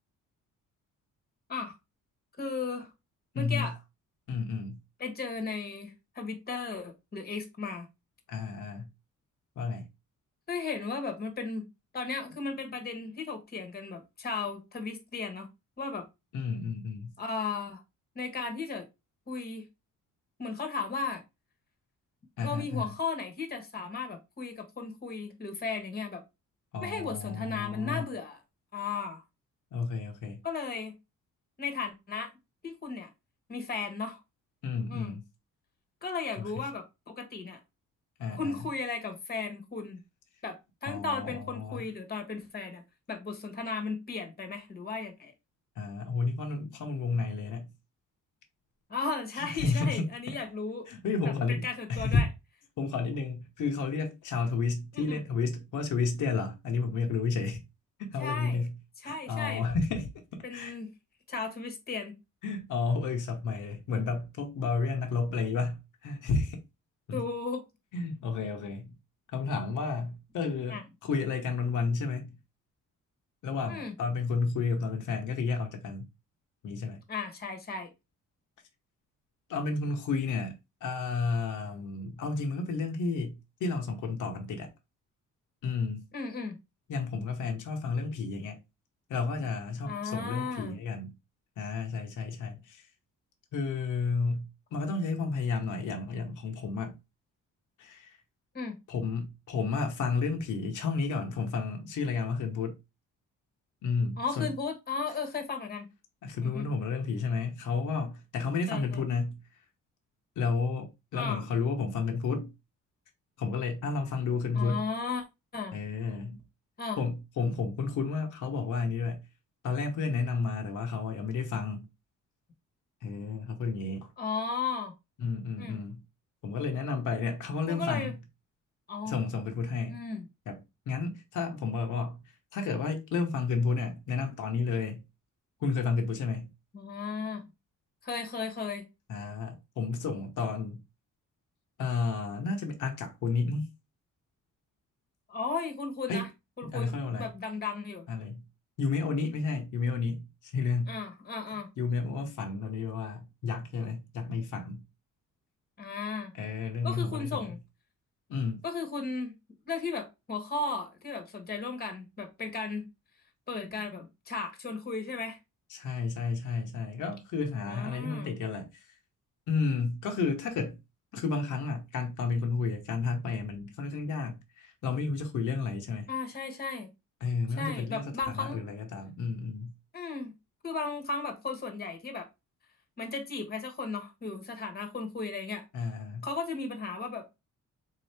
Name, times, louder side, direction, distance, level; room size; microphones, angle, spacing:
voice 1, 2.4-2.9 3.3-3.8 5.0-7.9 10.5-11.6 11.9-15.5 15.8-16.0 17.2-17.8 18.1-18.9 19.3-19.7 20.4-21.2 22.4-26.2 26.8-28.4 28.7-29.2 30.4-30.9 31.6-32.3 32.6-33.1 33.5-34.2 34.9-35.2 36.0-37.6 38.4-40.0 40.4-42.8 43.1-45.3 48.9-50.9 51.2-52.3 54.9-55.2 58.2-58.6 59.0-59.7 60.4-60.9 61.3-62.2 67.1-67.6 70.7-70.8 73.7-73.9 77.1-77.9 86.1-86.6 89.8-90.8 98.5-98.8 104.2-105.9 106.4-106.7 108.7-109.0 111.1-111.4 114.5-115.2 115.5-115.8 116.8-117.0 124.2-124.9 125.6-125.8 127.7-128.1 128.9-129.3 129.9-130.3 136.7-137.4 138.0-138.8 145.3-146.3 146.6-148.1 150.9-151.7 155.8-156.3 156.8-157.6 158.6-159.3 159.7-162.9 163.5-165.4 167.7-168.3 176.1-176.9 177.6-178.6 179.9-180.3 180.6-182.3 183.0-185.6 186.2-187.4, left 4 dB, 30° left, 1.1 m, -35 dB
voice 2, 3.3-3.7 4.3-4.8 8.3-8.9 9.6-9.9 16.3-17.1 22.4-22.9 26.7-28.0 29.7-30.4 34.6-35.2 36.4-36.5 38.2-38.6 40.8-41.8 45.8-47.7 49.4-50.4 50.9-52.2 52.8-57.6 58.0-58.7 59.0-60.7 62.4-66.6 67.1-67.2 67.9-68.9 69.3-72.4 73.4-76.0 76.6-77.0 79.5-80.5 80.8-84.7 85.6-86.1 86.9-88.6 89.1-91.1 91.6-92.9 93.5-97.0 97.8-98.2 98.9-102.8 103.8-104.5 106.2-109.4 110.4-112.5 113.4-114.8 115.7-116.4 117.0-119.2 119.6-121.9 123.0-124.1 125.2-126.0 126.4-128.1 129.0-130.0 130.5-130.6 130.9-132.2 132.5-135.0 135.6-136.5 139.1-140.8 141.8-143.7 146.1-146.3 146.6-147.3 148.1-148.4 148.8-151.0 151.8-154.8 156.3-157.5 158.3-158.6 165.7-168.9 169.5-170.8 171.1-176.1 177.2-179.7 185.7-186.3, left 4 dB, 70° left, 0.9 m, -32 dB
3.8 x 2.8 x 3.2 m
cardioid pair, 105°, 31 cm